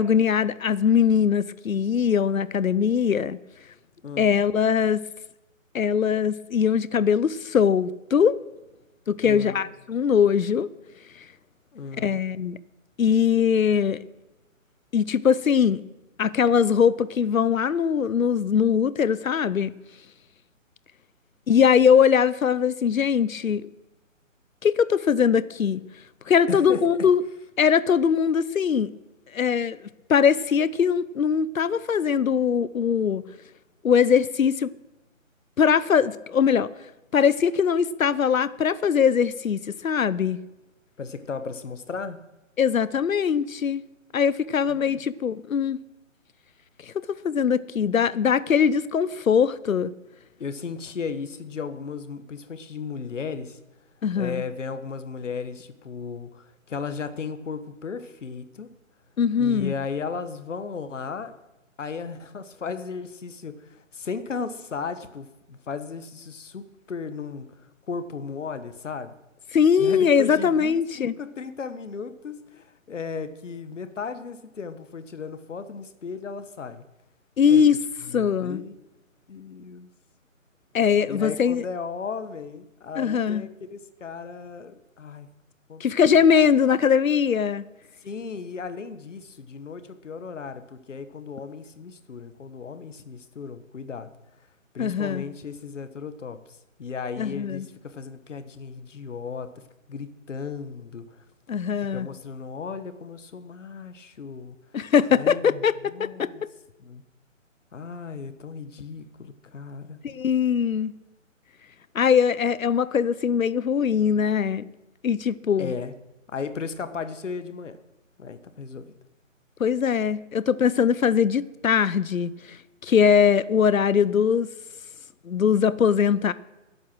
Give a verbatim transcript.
agoniada, as meninas que iam na academia, hum. elas, elas iam de cabelo solto, o que hum. eu já acho um nojo. Hum. É, e, e, tipo assim, aquelas roupas que vão lá no, no, no útero, sabe? E aí eu olhava e falava assim, gente, o que, que eu tô fazendo aqui? Porque era todo mundo, era todo mundo assim, é, parecia que não, não tava fazendo o, o, o exercício para fazer, ou melhor, parecia que não estava lá para fazer exercício, sabe? Parecia que tava para se mostrar? Exatamente. Aí eu ficava meio tipo, hum, o que, que eu tô fazendo aqui? Dá, dá aquele desconforto. Eu sentia isso de algumas, principalmente de mulheres, uhum. é, vem algumas mulheres, tipo, que elas já têm o corpo perfeito, uhum. e aí elas vão lá, aí elas fazem exercício sem cansar, tipo, fazem exercício super num corpo mole, sabe? Sim, é exatamente. vinte e cinco, trinta minutos, é, que metade desse tempo foi tirando foto no espelho e ela sai. Isso! É, é você... Aí, quando é homem, aí uhum. tem aqueles caras... Que fica gemendo na academia. Sim, e além disso, de noite é o pior horário, porque aí quando homens se misturam, quando homens se misturam, cuidado. Principalmente uhum. esses heterotops. E aí uhum. eles ficam fazendo piadinha idiota, ficam gritando, uhum. ficam mostrando, olha como eu sou macho. Nossa. Ai, é tão ridículo, cara. Sim. Ai, é, é uma coisa assim meio ruim, né? E tipo... É. Aí pra eu escapar disso eu ia de manhã. Aí tá resolvido. Pois é. Eu tô pensando em fazer de tarde, que é o horário dos, dos aposentados.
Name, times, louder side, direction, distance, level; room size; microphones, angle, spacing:
voice 1, 0.0-3.4 4.2-5.0 5.7-8.4 9.1-10.7 12.0-12.6 13.0-14.0 14.9-15.8 16.2-19.7 21.5-23.7 24.6-25.8 26.3-27.2 27.6-28.9 29.3-29.8 30.1-33.2 33.8-34.7 35.6-36.7 37.1-40.4 42.6-43.8 44.1-45.8 46.9-49.9 54.0-54.4 59.2-59.7 69.5-71.1 77.4-77.8 78.1-78.6 80.7-81.6 83.0-83.4 85.8-87.6 94.8-95.2 97.2-97.7 101.5-102.1 104.7-106.3 110.0-110.9 111.9-114.7 115.0-115.7 119.6-122.6 122.8-124.5 125.3-126.3, left 7 dB, 80° left, 0.8 m, -21 dB
voice 2, 4.0-4.5 9.2-9.6 11.7-12.2 26.5-27.1 41.0-42.2 44.7-45.1 50.4-53.6 54.2-58.7 59.3-61.3 61.8-69.2 69.8-76.8 77.5-77.6 78.0-78.7 79.3-79.9 81.1-85.3 85.7-85.8 86.1-86.2 88.0-94.1 94.7-99.6 99.9-101.3 101.9-104.6 105.1-106.4 106.8-107.0 107.7-110.0 115.6-115.9 116.3-117.8 118.2-118.9, left 5 dB, 65° left, 1.4 m, -35 dB
16.5 x 8.5 x 6.2 m
figure-of-eight pair, 155°, 40 cm